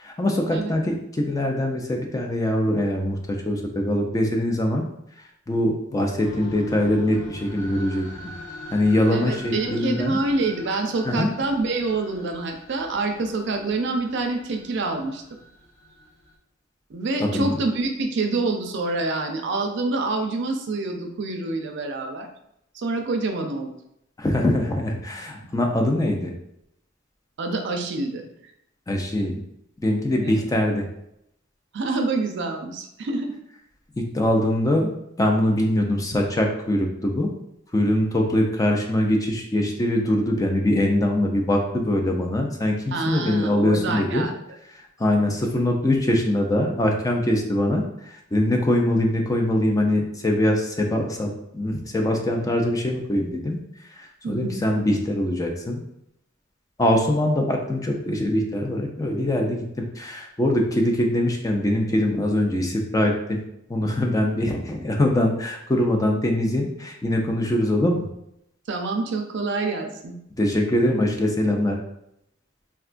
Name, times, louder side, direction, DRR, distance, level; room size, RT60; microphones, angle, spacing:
voice 1, 0.0-4.8 5.5-8.1 8.7-10.2 11.1-11.3 17.2-17.6 24.2-26.3 28.9-29.4 29.8-30.8 33.9-34.9 35.2-37.3 37.7-44.2 45.0-53.6 53.9-55.8 56.8-63.4 63.7-68.1 70.4-71.8, left 1 dB, 20° left, 1 dB, 0.4 m, -23 dB
sound 1, 6.2-16.3, left 1 dB, 75° left, 0.8 m, -42 dB
voice 2, 9.1-15.2 16.9-22.3 22.7-23.7 27.4-28.3 31.7-33.3 42.9-44.3 54.2-54.6 68.7-70.1, right 3 dB, 65° right, 5 dB, 0.4 m, -26 dB
3.6 x 2.2 x 2.4 m, 0.78 s
head